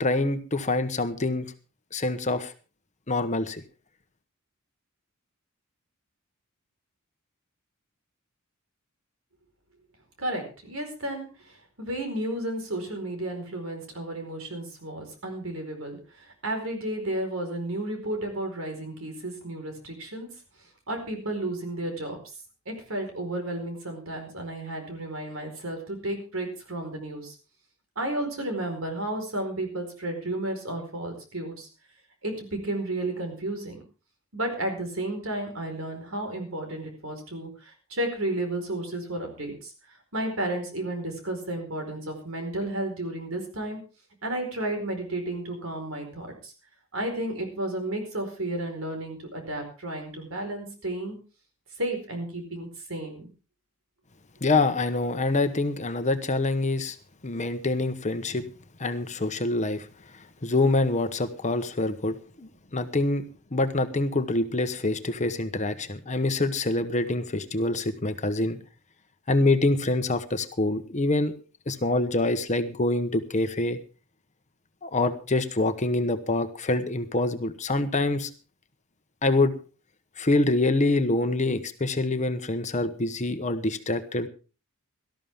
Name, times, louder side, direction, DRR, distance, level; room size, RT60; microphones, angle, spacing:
voice 1, 0.0-1.5 1.9-2.5 3.1-3.6 54.4-57.0 57.2-58.4 58.8-59.9 60.4-63.2 63.5-68.6 69.3-71.3 71.7-73.8 74.8-78.3 79.2-79.6 80.2-84.3, left 2 dB, 35° left, 9 dB, 1.0 m, -25 dB
voice 2, 10.2-20.3 20.9-22.2 22.7-27.3 28.0-31.7 32.2-33.8 34.3-43.8 44.2-46.5 46.9-51.2 51.8-53.3, right 1 dB, 70° right, 4 dB, 4.7 m, -32 dB
18.0 x 13.0 x 3.6 m, 0.34 s
head